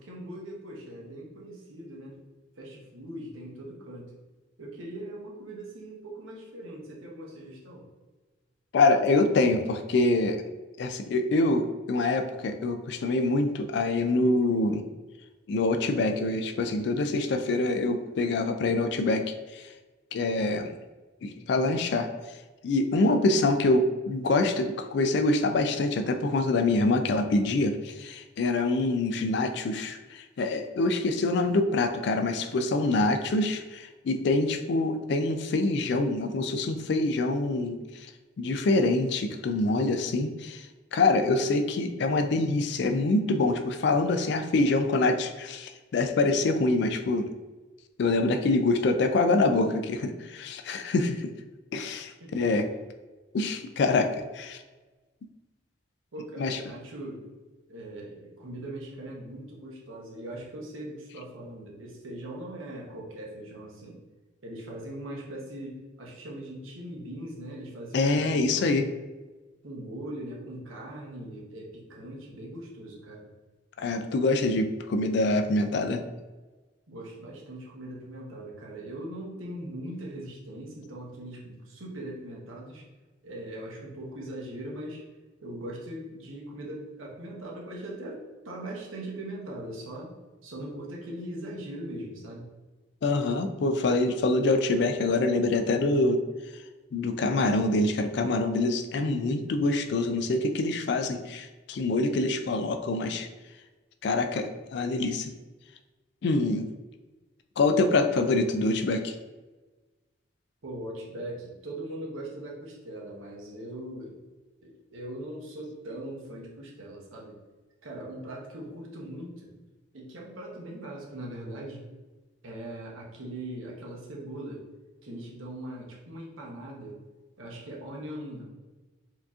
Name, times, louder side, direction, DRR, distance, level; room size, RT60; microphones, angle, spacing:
voice 1, 0.0-2.2 2.6-4.1 4.6-7.9 52.2-52.5 56.1-57.2 57.7-64.0 64.4-68.9 69.6-73.3 76.9-82.9 83.2-85.1 85.4-90.1 90.4-92.5 110.6-114.2 114.6-117.4 117.8-119.5 119.9-121.8 122.4-124.6 125.0-127.0 127.4-128.5, right 1 dB, 80° right, -2 dB, 0.9 m, -40 dB
voice 2, 8.7-10.4 10.8-14.8 15.5-19.2 19.5-19.6 20.1-20.8 21.2-22.1 22.6-37.8 38.4-40.7 40.9-47.3 48.0-51.3 51.7-52.7 53.3-54.6 56.4-56.6 67.9-68.9 73.8-76.0 93.0-96.2 96.9-103.3 104.0-105.4 106.2-106.7 107.6-109.2, left 2 dB, 55° left, 8 dB, 0.3 m, -25 dB
4.4 x 2.7 x 2.4 m, 1.2 s
head